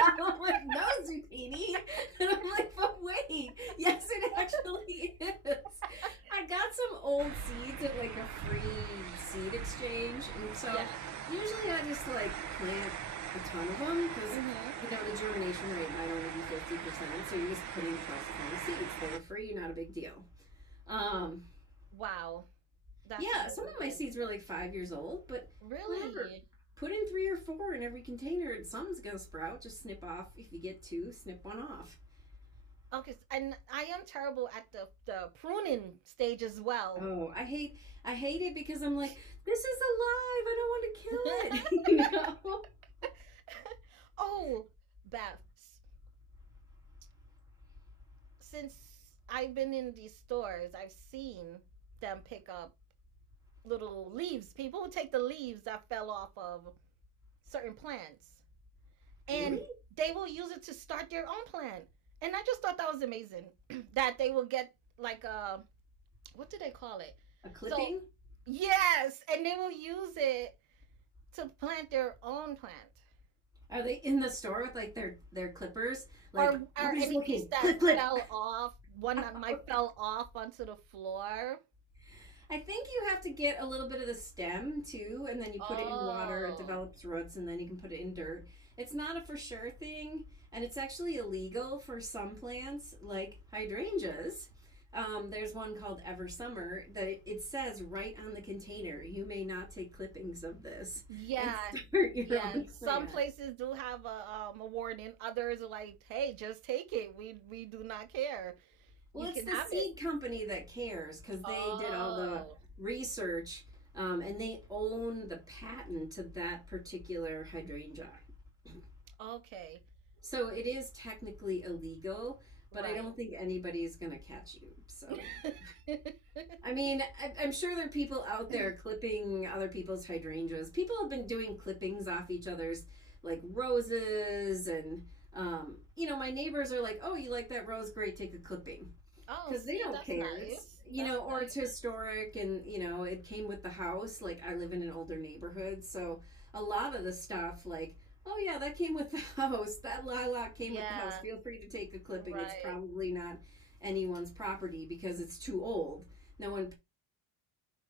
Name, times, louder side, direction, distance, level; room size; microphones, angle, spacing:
voice 1, 0.0-10.9 11.3-13.0 13.3-14.4 14.8-20.3 20.9-21.5 23.2-25.5 25.9-26.3 26.8-32.0 37.0-42.6 59.3-59.7 67.4-68.0 73.7-76.5 76.8-78.0 79.2-79.6 82.0-90.2 90.5-94.5 94.9-103.2 109.1-112.5 112.8-113.6 113.9-118.2 118.7-118.8 120.2-125.3 125.6-125.7 126.6-135.0 135.3-138.9 139.5-140.5 140.9-147.9 148.3-156.1 156.4-156.7, right 1 dB, 10° right, 3.5 m, -37 dB
voice 2, 4.3-4.6 6.0-6.3 7.8-7.9 10.7-11.0 14.3-14.7 21.9-22.4 23.1-23.6 23.8-24.0 25.6-26.4 32.9-37.0 39.0-39.1 41.2-41.7 42.0-42.1 43.0-44.7 45.1-45.4 48.4-48.8 49.3-51.6 52.0-52.7 53.6-56.7 57.5-58.2 59.3-59.6 60.0-61.9 62.2-64.7 65.0-65.6 66.3-67.1 67.7-67.9 68.5-70.5 71.3-72.9 76.4-81.6 85.6-86.8 101.1-101.7 102.3-108.5 109.1-109.9 111.4-112.5 119.2-119.8 122.7-123.1 125.1-126.6 128.5-128.7 139.3-140.6 141.0-141.5 150.6-151.2 152.2-152.8, right 11 dB, 85° right, 1.3 m, -37 dB
sound 1, 7.2-19.2, right 9 dB, 40° right, 0.8 m, -41 dB
6.3 x 5.1 x 4.9 m
cardioid pair, 170°, 47 cm